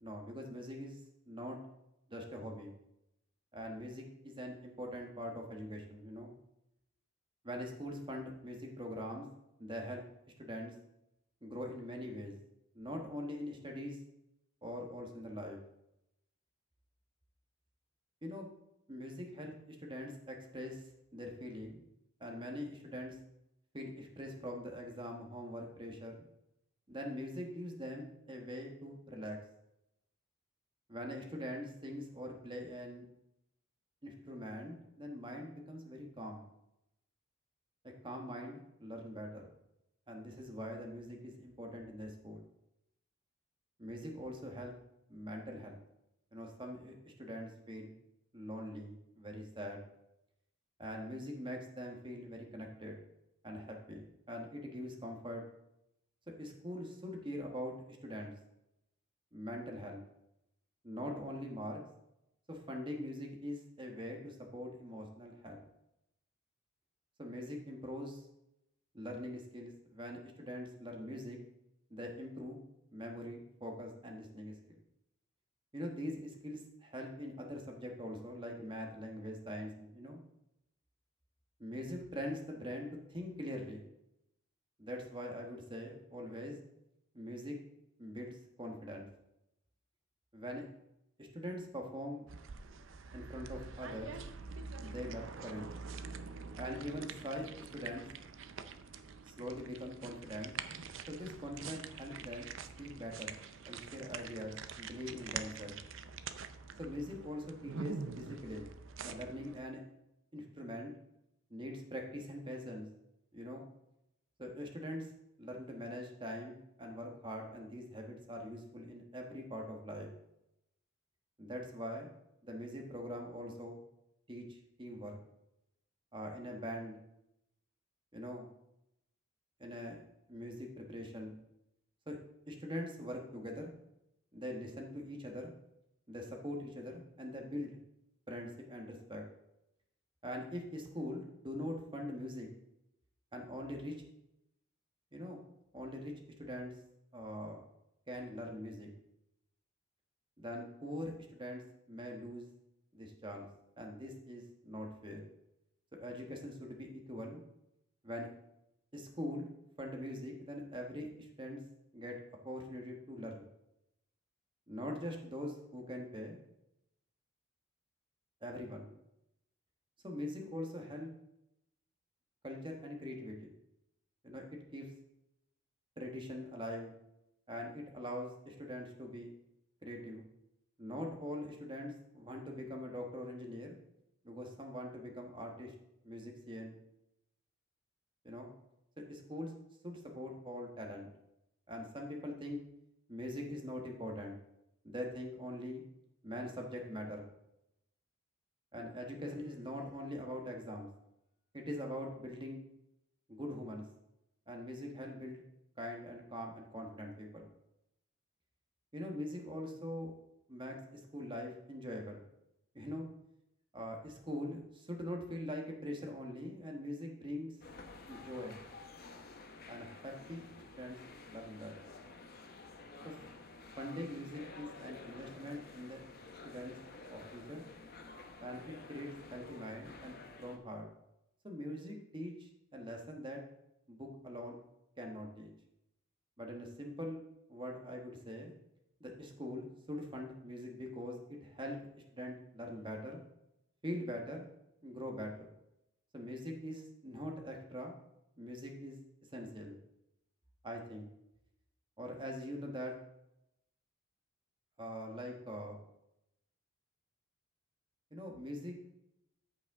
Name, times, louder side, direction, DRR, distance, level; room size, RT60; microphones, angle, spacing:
voice 1, 0.0-1.0 1.3-1.6 2.1-2.7 3.5-6.3 7.4-9.3 9.6-10.0 10.4-10.7 11.4-12.3 12.7-14.0 14.6-15.6 18.2-18.5 18.9-20.8 21.1-21.8 22.2-23.2 23.7-26.2 26.9-29.4 30.9-33.0 34.0-36.4 37.8-39.5 40.1-42.4 43.8-44.7 45.1-45.8 46.3-47.9 48.3-49.8 50.8-53.0 53.4-55.4 56.4-58.3 59.3-60.0 60.8-61.8 62.5-65.6 67.2-68.3 68.9-71.4 71.9-72.6 72.9-74.5 75.7-80.2 81.6-83.8 84.8-86.6 87.1-87.6 88.0-89.1 90.3-90.7 91.2-92.3 93.1-94.2 94.8-95.7 96.6-97.5 97.7-98.1 99.2-100.5 101.1-102.5 102.8-103.3 103.6-105.8 106.8-108.7 109.0-109.8 110.3-110.9 111.5-112.9 113.3-113.6 114.4-115.1 115.4-120.1 121.4-122.1 122.4-123.8 124.3-125.2 126.1-127.0 128.1-128.5 129.6-130.0 130.3-131.3 132.1-132.2 132.5-133.7 134.3-135.5 136.1-137.8 138.3-139.2 140.2-142.5 143.3-144.0 145.1-145.4 145.7-146.1 146.4-146.7 147.1-147.6 148.1-148.9 150.4-152.5 152.9-153.5 153.8-155.2 156.0-157.4 158.0-158.3 158.9-159.5 159.8-161.6 161.9-162.2 162.4-163.5 164.7-166.4 168.4-168.9 170.0-171.1 172.4-173.5 174.2-174.4 174.7-174.9 176.0-176.9 177.5-179.3 179.8-180.3 180.8-183.8 184.2-185.7 186.0-186.7 188.2-188.5 189.1-189.5 189.8-191.1 191.7-192.6 193.1-194.3 194.8-195.8 196.2-197.3 198.7-200.9 201.5-202.6 203.3-203.8 204.5-205.4 205.8-207.5 208.9-210.1 210.5-212.2 212.7-213.1 213.7-217.6 218.1-218.6 219.7-220.4 220.7-221.0 221.3-221.7 223.0-223.2 223.8-226.0 226.4-226.8 227.1-227.7 228.4-230.9 231.4-233.4 233.9-234.6 235.0-235.5 236.4-238.5 239.0-241.8 242.1-243.2 243.8-244.4 244.8-245.5 246.1-247.9 248.4-249.0 249.3-249.8 250.6-251.1 252.0-252.9 254.8-255.8 258.1-258.7, equal, 20° right, 2 dB, 1.3 m, -43 dB
sound 1, 92.3-109.6, right 5 dB, 60° right, 0.6 m, -46 dB
sound 2, 217.6-230.6, left 3 dB, 45° left, 0.9 m, -52 dB
13.5 x 5.4 x 3.6 m, 0.84 s
head